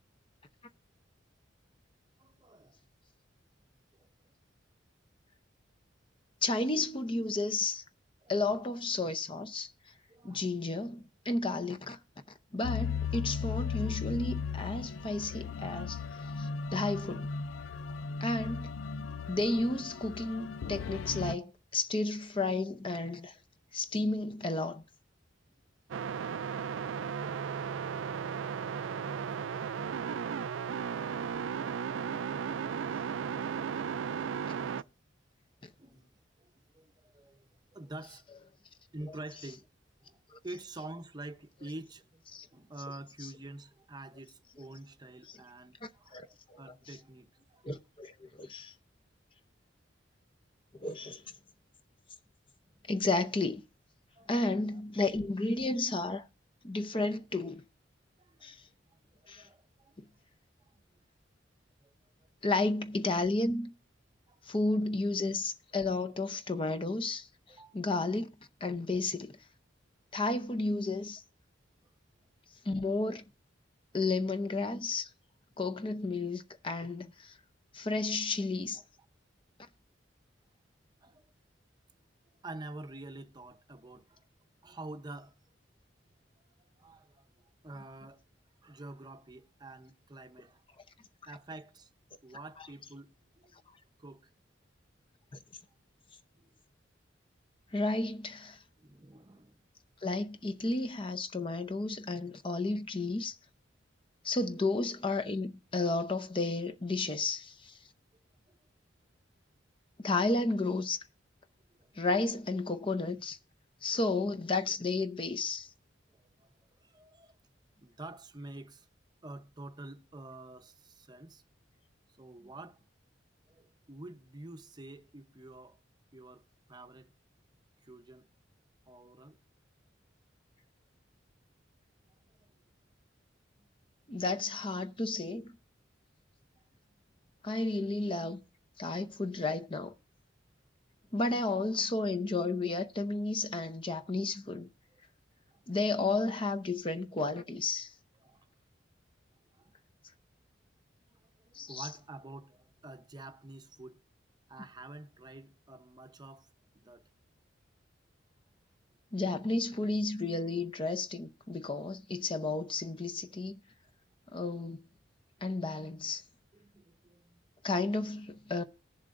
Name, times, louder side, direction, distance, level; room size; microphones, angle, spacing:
voice 1, 2.2-2.8 4.0-4.1 8.2-8.3 10.1-10.4 29.9-30.0 30.5-30.6 35.7-36.1 36.4-38.3 38.9-39.7 40.0-42.2 42.5-47.7 54.2-54.3 54.7-54.8 58.2-58.5 58.9-59.9 60.7-60.8 61.8-61.9 64.3-64.9 67.5-67.9 71.8-71.9 78.7-78.8 81.0-81.2 82.4-84.2 84.6-85.3 86.8-87.3 87.6-88.2 88.6-90.6 91.3-91.9 92.2-93.1 94.0-94.3 96.4-96.5 98.8-99.6 111.8-111.9 116.2-116.5 116.8-117.4 117.8-118.9 119.2-121.4 122.2-122.8 123.5-125.8 126.1-126.4 126.7-127.1 127.8-128.3 128.9-129.4 133.6-133.7 144.9-145.0 145.5-145.6 148.2-148.4 149.6-149.7 151.1-154.0 154.5-156.5 156.7-157.0 166.5-167.4, right 2 dB, 20° right, 0.7 m, -48 dB
voice 2, 6.4-7.8 8.3-9.7 10.2-12.0 12.5-17.3 18.2-18.7 19.3-23.3 23.7-24.8 35.6-35.7 40.3-40.4 42.3-42.5 43.2-43.3 45.3-45.4 45.8-47.0 47.6-48.7 50.8-51.2 52.9-53.6 54.3-56.3 56.6-57.6 58.4-58.6 59.3-59.5 62.4-63.7 64.4-67.3 67.7-68.3 68.6-69.4 70.1-71.2 72.6-73.2 73.9-75.1 75.6-77.3 77.7-78.8 97.7-98.6 100.0-103.4 104.2-107.8 110.0-111.0 112.0-113.4 113.8-115.7 134.1-135.5 137.4-138.4 138.8-139.9 141.1-144.7 145.7-147.9 151.5-151.9 159.1-163.6 164.3-164.8 165.4-166.2 167.6-168.6, left 3 dB, 30° left, 0.7 m, -32 dB
sound 1, 12.6-21.3, left 6 dB, 85° left, 0.4 m, -37 dB
sound 2, 25.9-34.8, right 7 dB, 90° right, 0.4 m, -35 dB
19.5 x 7.3 x 2.5 m
head